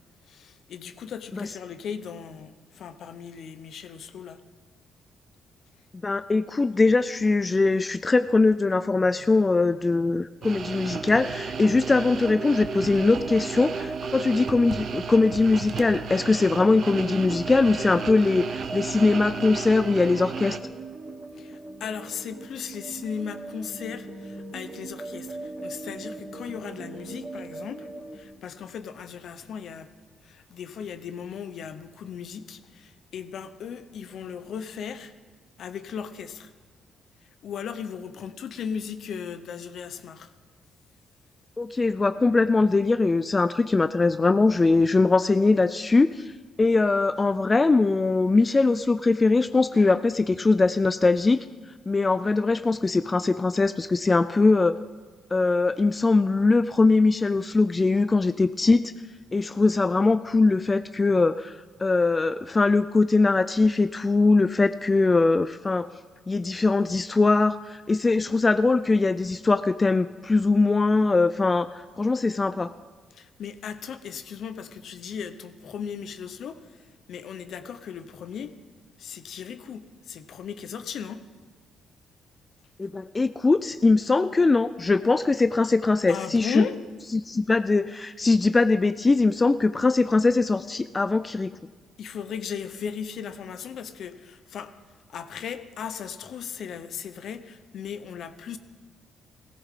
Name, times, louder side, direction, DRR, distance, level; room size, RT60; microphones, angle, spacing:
voice 1, 0.3-4.4 21.4-27.9 28.1-29.9 30.2-35.1 35.6-36.5 37.4-40.3 73.1-78.5 79.0-81.2 86.1-86.8 92.0-94.8 95.1-98.6, left 7 dB, 65° left, 11 dB, 0.9 m, -37 dB
voice 2, 6.0-20.6 41.6-46.3 46.6-51.5 51.9-54.8 55.3-58.8 59.3-65.9 66.3-71.7 72.0-72.7 82.8-86.6 87.1-91.6, left 3 dB, 25° left, 12 dB, 0.4 m, -21 dB
sound 1, 10.4-20.6, right 6 dB, 60° right, 0.8 m, -35 dB
sound 2, 10.6-28.2, right 3 dB, 40° right, 2.2 m, -37 dB
18.0 x 16.0 x 3.8 m, 1.4 s
cardioid pair, 90°, 0 cm